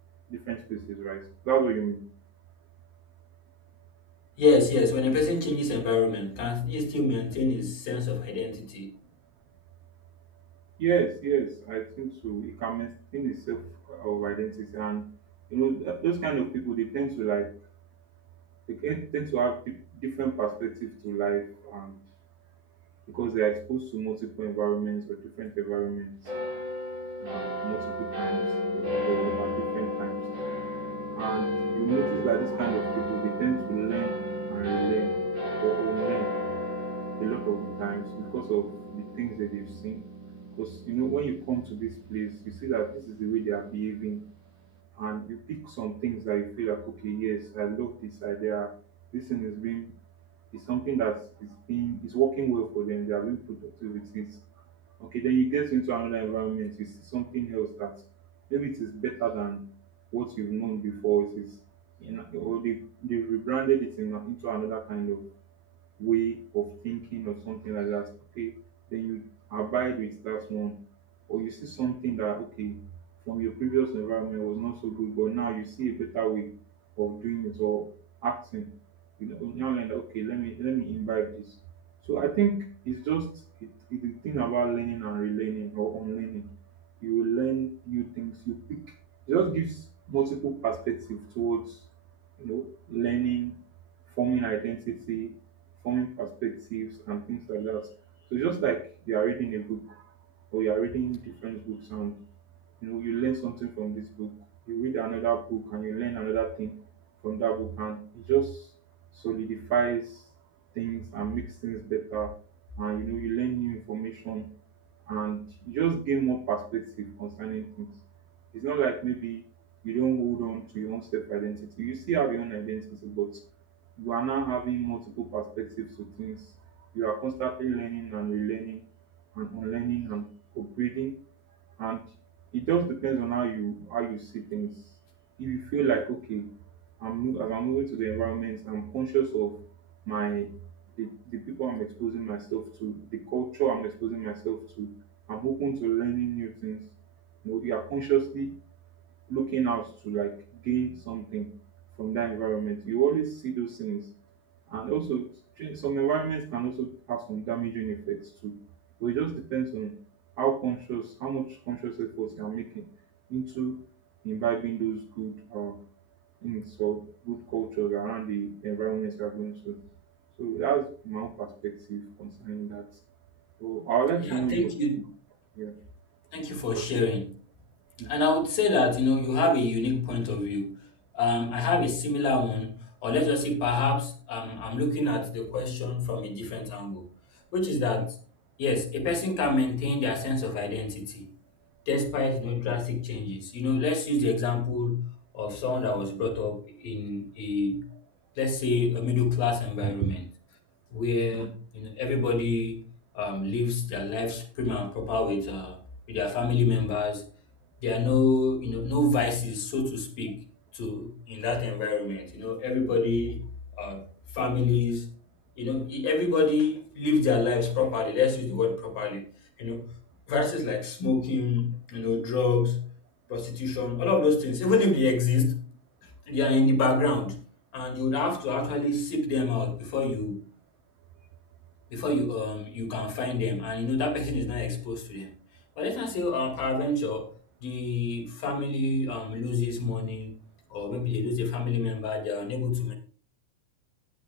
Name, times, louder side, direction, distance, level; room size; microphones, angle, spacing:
voice 1, 0.3-2.0 10.8-13.6 13.9-15.0 15.5-17.5 18.7-19.8 20.0-22.0 23.1-26.1 27.2-28.4 28.7-30.2 31.1-34.2 34.5-35.1 35.6-36.3 37.2-40.0 40.6-44.2 45.0-48.7 49.1-49.9 50.5-54.3 55.0-57.9 58.5-59.6 60.1-61.5 62.0-65.2 66.0-68.1 68.4-68.5 68.9-69.2 69.5-70.7 71.3-72.8 73.3-76.5 77.0-77.9 78.2-78.7 79.2-81.5 82.1-83.3 83.6-86.4 87.0-88.8 89.3-91.8 92.4-93.6 94.2-95.3 95.8-97.9 98.3-98.8 99.1-100.0 100.5-102.1 102.8-104.3 104.7-106.7 107.2-108.7 109.1-110.2 110.8-112.3 112.8-114.5 115.1-117.9 118.5-119.4 119.8-123.4 124.0-126.5 126.9-128.8 129.4-130.3 130.6-131.1 131.8-132.0 132.5-134.7 135.4-136.5 137.0-139.5 140.1-140.5 141.0-144.9 145.3-146.8 147.4-148.5 149.3-150.3 150.6-151.5 152.0-154.1 154.7-155.3 155.6-158.5 159.0-159.9 160.4-162.9 163.3-163.8 164.2-165.8 166.4-167.0 167.3-169.8 170.4-172.9 173.6-174.8 175.6-175.7 176.7-176.9 178.0-178.1 199.8-200.1 201.3-201.5, right 8 dB, 90° right, 1.3 m, -30 dB
voice 2, 4.4-8.9 174.2-174.9 176.3-177.4 178.0-180.8 181.1-187.0 187.5-188.2 188.6-191.3 191.9-195.0 195.3-197.8 198.4-200.2 200.9-202.8 203.2-205.8 206.1-207.2 207.8-210.4 210.7-213.4 213.8-214.1 214.3-215.1 215.6-219.3 219.6-219.9 220.3-222.8 223.3-225.6 226.3-227.4 227.7-230.5 231.9-235.3 235.8-237.3 237.6-240.3 240.7-242.9, left 3 dB, 85° left, 4.1 m, -27 dB
sound 1, 26.3-43.0, left 1 dB, 35° right, 6.5 m, -32 dB
18.0 x 8.5 x 2.3 m
omnidirectional pair, 4.0 m